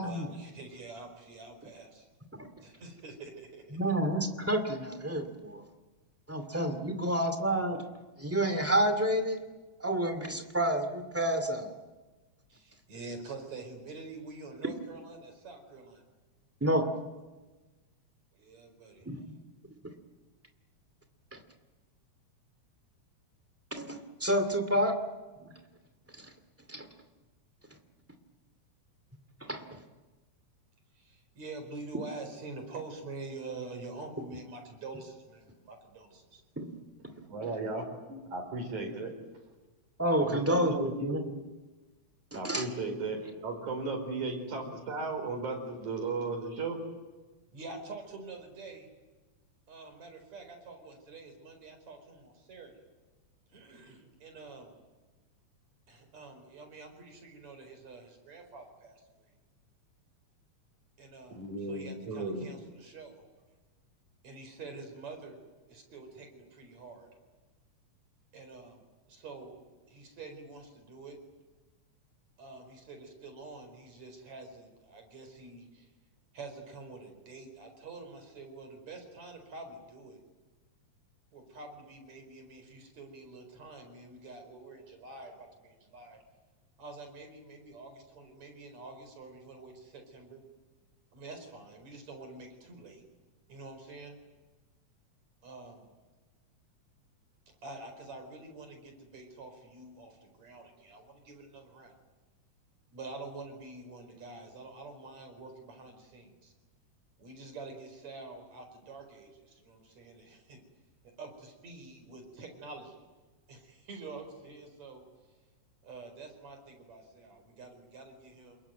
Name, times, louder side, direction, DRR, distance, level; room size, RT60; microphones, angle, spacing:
voice 1, 0.0-2.1 2.6-3.8 12.5-16.0 18.3-19.1 30.9-36.4 47.5-48.9 49.7-52.7 53.5-54.8 55.9-59.3 61.0-63.3 64.2-65.4 65.7-67.1 68.3-71.2 72.4-75.9 76.3-80.2 81.3-86.2 86.8-90.4 91.1-93.0 93.5-94.2 95.4-95.9 97.6-101.9 102.9-106.5 107.2-110.6 111.2-113.1 113.5-115.0 115.8-118.6, right 3 dB, 65° right, 5 dB, 5.8 m, -47 dB
voice 2, 3.7-5.6 6.3-7.8 8.2-9.4 9.8-11.7 16.6-16.9 19.1-19.2 21.3-21.4 23.7-24.9 25.4-25.5 26.2-26.3 26.7-26.9 29.4-29.6 36.6-36.7 40.0-41.2 42.3-42.7, right 1 dB, 5° right, 7 dB, 2.0 m, -29 dB
voice 3, 37.2-39.1 40.2-41.3 42.3-46.8 61.3-62.5, right 3 dB, 85° right, 5 dB, 6.1 m, -35 dB
27.5 x 22.0 x 9.3 m, 1.2 s
omnidirectional pair, 3.3 m